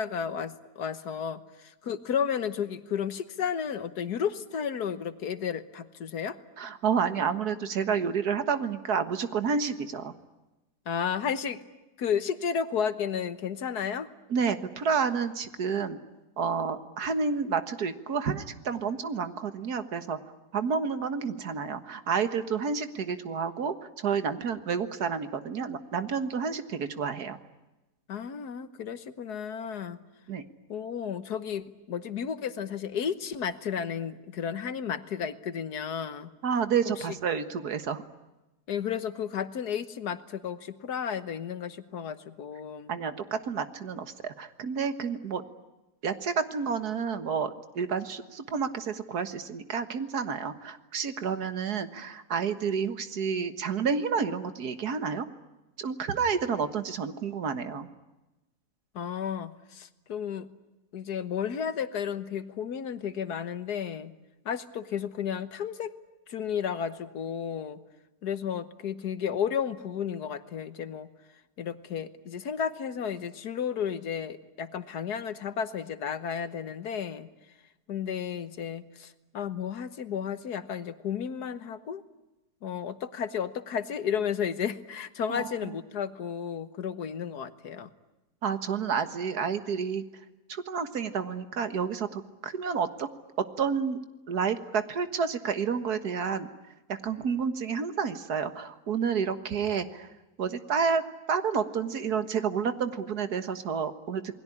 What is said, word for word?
가 와서 그 그러면은 저기 그럼 식사는 어떤 유럽 스타일로 그렇게 애들 밥 주세요? 어 아니 아무래도 제가 요리를 하다 보니까 무조건 한식이죠. 아 한식 그 식재료 구하기는 괜찮아요? 네. 그 프라하는 지금 어 한인 마트도 있고 한인 식당도 엄청 많거든요. 그래서 밥 먹는 거는 괜찮아요. 아이들도 한식 되게 좋아하고 저희 남편 외국 사람이거든요. 나 남편도 한식 되게 좋아해요. 아 그러시구나. 네. 오 저기 뭐지 미국에선 사실 H마트라는 그런 한인 마트가 있거든요. 아 네. 저 혹시 봤어요 유튜브에서. 예 그래서 그 같은 H마트가 혹시 프라하에도 있는가 싶어 가지고. 아니요. 똑같은 마트는 없어요. 근데 그 뭐 야채 같은 거는 뭐 일반 슈 슈퍼마켓에서 구할 수 있으니까 괜찮아요. 혹시 그러면은 아이들이 혹시 장래 희망 이런 것도 얘기하나요? 좀 큰 아이들은 어떤지 저는 궁금하네요. 아 좀 이제 '뭘 해야 될까?' 이런 되게 고민은 되게 많은데 아직도 계속 그냥 탐색 중이라 가지고 그래서 그게 되게 어려운 부분인 것 같아요. 이제 뭐 이렇게 이제 생각해서 이제 진로를 이제 약간 방향을 잡아서 이제 나가야 되는데 근데 이제 '아 뭐 하지, 뭐 하지?' 약간 이제 고민만 하고 어 '어떡하지, 어떡하지?' 이러면서 이제 정하지는 어. 못하고 그러고 있는 것 같아요. 아 저는 아직 아이들이 초등학생이다 보니까 여기서 더 크면 어떠 어떤 라이프가 펼쳐질까 이런 거에 대한 약간 궁금증이 항상 있어요. 오늘 이렇게 뭐지 딸 딸은 어떤지 이런 제가 몰랐던 부분에 대해서 저 오늘 듣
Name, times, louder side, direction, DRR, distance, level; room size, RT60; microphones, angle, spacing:
voice 1, 0.0-6.4 10.9-11.6 12.0-14.1 28.1-30.0 30.7-36.3 38.7-43.0 59.0-60.5 60.9-64.1 64.5-65.9 66.3-67.8 68.2-71.1 71.6-77.3 77.9-82.0 82.6-87.9, left 7 dB, 80° left, 12 dB, 1.8 m, -33 dB
voice 2, 6.6-10.1 14.3-16.0 16.4-20.2 20.5-27.4 30.3-30.4 36.4-38.0 42.9-45.4 46.0-55.3 55.8-57.9 85.3-85.7 88.4-90.0 90.5-93.1 93.6-94.0 94.3-96.5 97.0-100.1 100.4-101.0 101.3-104.2, right 6 dB, 75° right, 10 dB, 2.0 m, -30 dB
28.0 x 20.5 x 9.9 m, 1.0 s
omnidirectional pair, 1.7 m